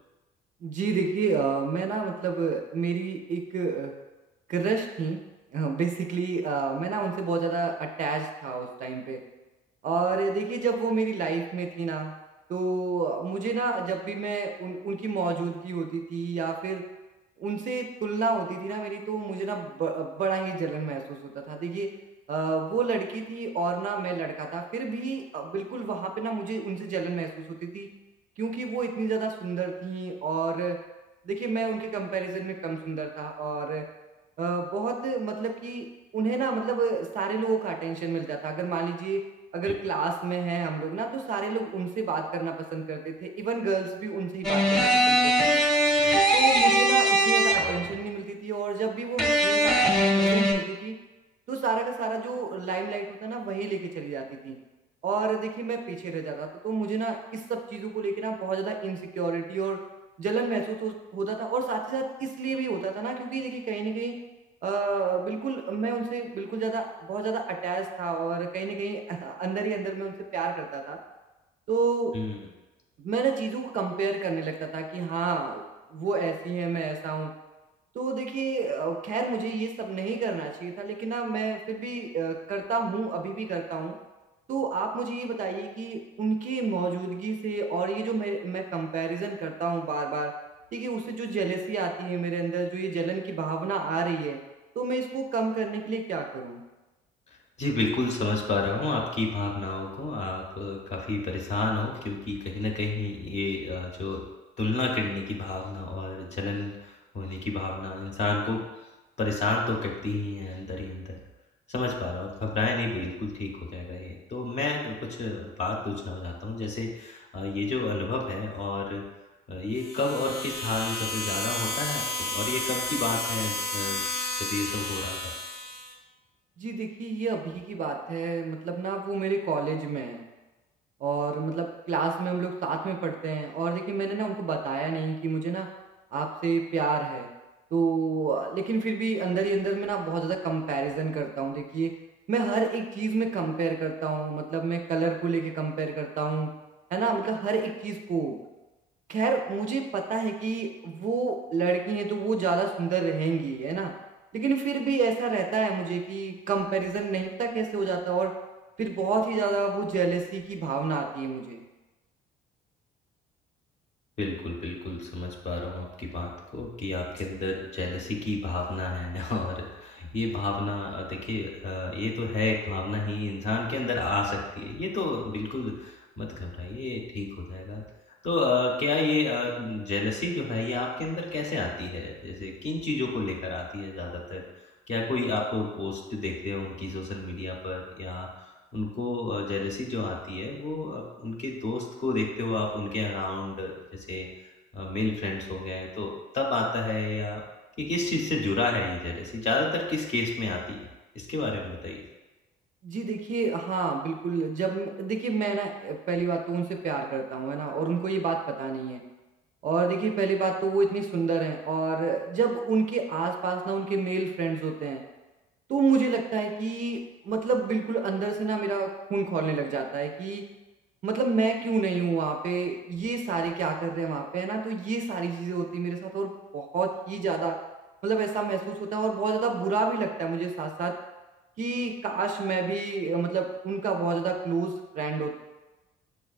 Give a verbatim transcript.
जी देखिए अ, मैं ना मतलब मेरी एक क्रश थी अ, बेसिकली अ, मैं ना उनसे बहुत ज़्यादा अटैच था उस टाइम पे। और देखिए जब वो मेरी लाइफ़ में थी ना, तो मुझे ना जब भी मैं उन उनकी मौजूदगी होती थी या फिर उनसे तुलना होती थी ना मेरी, तो मुझे ना ब बड़ा ही जलन महसूस होता था। देखिए अ, वो लड़की थी और ना मैं लड़का था, फिर भी अ, बिल्कुल वहाँ पे ना मुझे उनसे जलन महसूस होती थी, क्योंकि वो इतनी ज़्यादा सुंदर थीं और देखिए मैं उनके कंपैरिज़न में कम सुंदर था और अ, बहुत मतलब कि उन्हें ना मतलब सारे लोगों का अटेंशन मिल जाता। अगर मान लीजिए अगर जी। क्लास में हैं हम लोग ना, तो सारे लोग उनसे बात करना पसंद करते थे। इवन गर्ल्स भी उनसे ही बात करना पसंद करती थी। तो मुझे ना इतनी ज़्यादा अटेंशन नहीं मिलती थी और जब भी वो मेरे साथ अ, प्रेज़ेंट होती थी, तो सारा का सारा जो लाइमलाइट होता है ना, वही लेके चली जाती थी। और देखिए मैं पीछे रह जाता था, तो मुझे ना इस सब चीज़ों को लेके ना बहुत ज़्यादा इनसिक्योरिटी और जलन महसूस हो होता था और साथ ही साथ इसलिए भी होता था ना, क्योंकि देखिए कहीं न कहीं अ, बिल्कुल मैं उनसे बिल्कुल ज़्यादा बहुत ज़्यादा अटैच था और कहीं न कहीं अंदर ही अंदर मैं उनसे प्यार करता था। तो हुँ। मैं ना चीज़ों को कंपेयर करने लगता था कि हाँ, वो ऐसी है, मैं ऐसा हूँ। तो देखिए अ, ख़ैर मुझे ये सब नहीं करना चाहिए था, लेकिन ना मैं फिर भी अ, करता हूँ, अभी भी करता हूँ। तो आप मुझे ये बताइए कि उनकी मौजूदगी से और ये जो मैं मैं कंपैरिज़न करता हूँ बार-बार, ठीक है, उससे जो जेलसी आती है मेरे अंदर, जो ये जलन की भावना आ रही है, तो मैं इसको कम करने के लिए क्या करूँ? जी, बिल्कुल समझ पा रहा हूँ आपकी भावनाओं को। आप काफ़ी परेशान हो क्योंकि कहीं न कहीं ये अ, जो तुलना करने की भावना और जलन होने की भावना इंसान को परेशान तो करती ही है अंदर ही अंदर। समझ पा रहा हूँ, घबराएँ नहीं, बिल्कुल ठीक हो जाएगा ये। तो मैं कुछ बात पूछना चाहता हूँ, जैसे अ, ये जो अनुभव है और अ, ये कब और किस हाल में सबसे ज़्यादा होता है आपको? और ये कब की बात है अ, जब ये सब हो रहा था? जी देखिए, ये अभी की बात है, मतलब ना वो मेरे कॉलेज में हैं। और मतलब क्लास में हम लोग साथ में पढ़ते हैं और देखिए मैंने ना उनको बताया नहीं कि मुझे ना आपसे प्यार है। तो लेकिन फिर भी अंदर ही अंदर मैं ना बहुत ज़्यादा कंपैरिज़न करता हूँ। देखिए, मैं हर एक चीज़ में कंपेयर करता हूँ, मतलब मैं कलर को लेके कंपेयर करता हूँ, है ना? मतलब हर एक चीज़ को। ख़ैर मुझे पता है कि वो लड़की हैं तो वो ज़्यादा सुंदर रहेंगी, है ना? लेकिन फिर भी ऐसा रहता है मुझे कि कंपैरिज़न नहीं पता कैसे हो जाता है और फिर बहुत ही ज़्यादा वो जेलसी की भावना आती है मुझे। बिल्कुल, बिल्कुल, समझ पा रहा हूँ आपकी बात को कि आपके अंदर जेलसी की भावना है और ये भावना अ, देखिए अ, ये तो है एक भावना ही इंसान के अंदर आ सकती है। ये तो बिल्कुल मत घबराइए, ये ठीक हो जाएगा। तो अ, क्या ये अ, जेलसी जो है ये आपके अंदर कैसे आती है? जैसे किन चीज़ों को लेकर आती है ज़्यादातर? क्या कोई आप पोस्ट देखते हो उनकी सोशल मीडिया पर या उनको अ, जेलसी जो आती है वो अ, उनके दोस्त को देखते हो आप उनके अराउंड जैसे अ, मेल फ्रेंड्स हो गए तो तब आता है या कि किस चीज़ से जुड़ा है ये जेलसी? ज़्यादातर किस केस में आती है? इसके बारे में बताइए। जी देखिए, हाँ, बिल्कुल जब देखिए मैं ना अ, पहली बात तो उनसे प्यार करता हूँ, है ना? और उनको ये बात पता नहीं है। और देखिए पहली बात तो वो इतनी सुंदर हैं और जब उनके आस-पास ना उनके मेल फ्रेंड्स होते हैं, तो मुझे लगता है कि मतलब बिल्कुल अंदर से ना मेरा खून खौलने लग जाता है कि मतलब मैं क्यों नहीं हूँ वहाँ पे, ये सारे क्या कर रहे हैं वहाँ पे, है ना? तो ये सारी चीज़ें होती हैं मेरे साथ और बहुत ही ज़्यादा मतलब ऐसा महसूस होता है और बहुत ज़्यादा बुरा भी लगता है मुझे साथ-साथ कि काश मैं भी अ, मतलब उनका बहुत ज़्यादा क्लोज़ फ्रेंड होता।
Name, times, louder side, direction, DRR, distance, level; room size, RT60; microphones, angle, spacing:
voice 1, 0.6-3.9 4.5-5.2 5.5-9.2 9.8-12.1 12.5-16.8 17.4-21.9 22.3-27.9 28.4-30.8 31.3-33.8 34.4-35.9 36.1-39.2 39.5-45.6 46.3-49.8 50.2-50.9 51.5-54.6 55.0-59.8 60.2-64.1 64.6-71.0 71.7-72.1 73.0-75.6 75.9-77.3 77.9-83.9 84.5-90.3 90.7-94.4 94.8-96.6 126.6-130.2 131.0-135.7 136.1-137.3 137.7-141.9 142.3-146.5 146.9-148.4 149.1-153.9 154.3-158.3 158.8-161.6 202.8-209.0 209.6-215.0 215.7-217.0 217.2-220.4 221.0-227.6 228.0-230.9 231.6-235.3, right 4 dB, 50° right, 4 dB, 0.4 m, -29 dB
sound 1, 44.4-47.9 49.2-50.5, right 1 dB, 5° left, 0.7 m, -21 dB
voice 2, 72.1-72.5 97.6-104.2 104.6-108.9 109.2-111.2 111.7-119.0 119.5-124.0 124.4-125.2 164.2-177.8 178.2-194.3 194.7-197.4 197.8-200.8 201.1-202.0, left 2 dB, 40° left, 0 dB, 0.7 m, -30 dB
sound 2, 119.8-125.9, left 2 dB, 75° left, 0.9 m, -32 dB
6.5 x 2.2 x 2.4 m, 1.1 s
cardioid pair, 110°, 17 cm